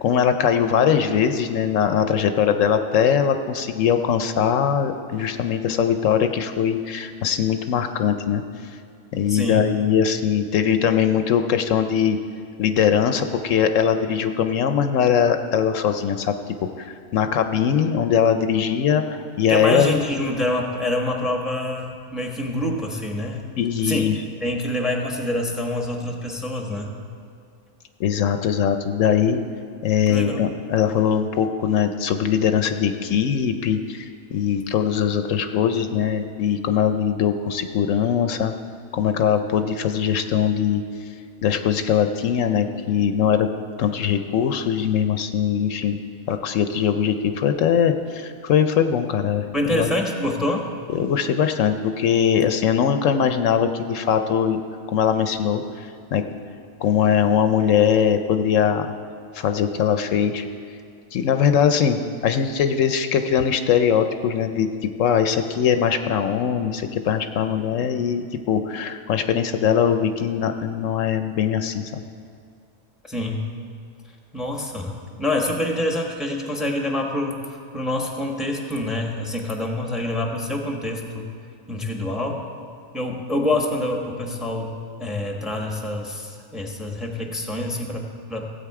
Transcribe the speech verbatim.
como ela caiu várias vezes, né, na, na trajetória dela até ela conseguir alcançar justamente essa vitória que foi assim muito marcante, né? E Sim. daí assim teve também muito questão de liderança, porque ela dirigiu o caminhão, mas não era ela sozinha, sabe? Tipo, na cabine onde ela dirigia e Tinha mais ela gente junto, era uma, era uma prova meio que em grupo, assim, né? Sim, e tem que levar em consideração as outras pessoas, né? exato, exato. Daí Que é, legal. então, ela falou um pouco, né, sobre liderança de equipe e todas as outras coisas, né, e como ela lidou com segurança, como é que ela pôde fazer gestão de, das coisas que ela tinha, né, que não eram tantos recursos e mesmo assim, enfim, ela conseguia atingir o objetivo. Foi até, foi, foi bom, cara. Foi interessante, gostou? Eu gostei bastante, porque assim, eu nunca imaginava que de fato, como ela mencionou, né, como é uma mulher poderia fazer o que ela fez. Que na verdade, assim, a gente às vezes fica criando estereótipos, né, de tipo, ah, isso aqui é mais pra homem, isso aqui é mais pra mulher, e tipo, com a experiência dela eu vi que na- não é bem assim, sabe? Sim. Nossa. Não, é super interessante porque a gente consegue levar pro, pro nosso contexto, né? Assim, cada um consegue levar pro seu contexto individual. Eu, eu gosto quando o pessoal é, traz essas, essas reflexões, assim, para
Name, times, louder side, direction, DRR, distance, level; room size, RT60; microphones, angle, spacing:
voice 1, 0.0-8.4 9.1-12.2 12.6-16.4 16.6-20.0 23.6-24.2 28.0-29.4 29.8-38.5 38.9-40.8 41.4-43.5 43.8-46.0 46.3-49.9 50.9-54.6 54.9-56.2 56.8-58.9 59.3-60.4 61.1-64.7 65.0-72.0, left 8 dB, 75° left, 8 dB, 1.0 m, -21 dB
voice 2, 9.3-9.7 19.5-23.5 23.8-24.1 24.4-26.9 30.1-30.5 49.5-50.7 73.0-73.4 74.3-74.9 75.2-81.3 81.7-82.4 82.9-84.7 85.0-88.5, left 1 dB, ahead, 1 dB, 1.1 m, -26 dB
16.0 x 7.9 x 4.8 m, 2.3 s
omnidirectional pair, 1.4 m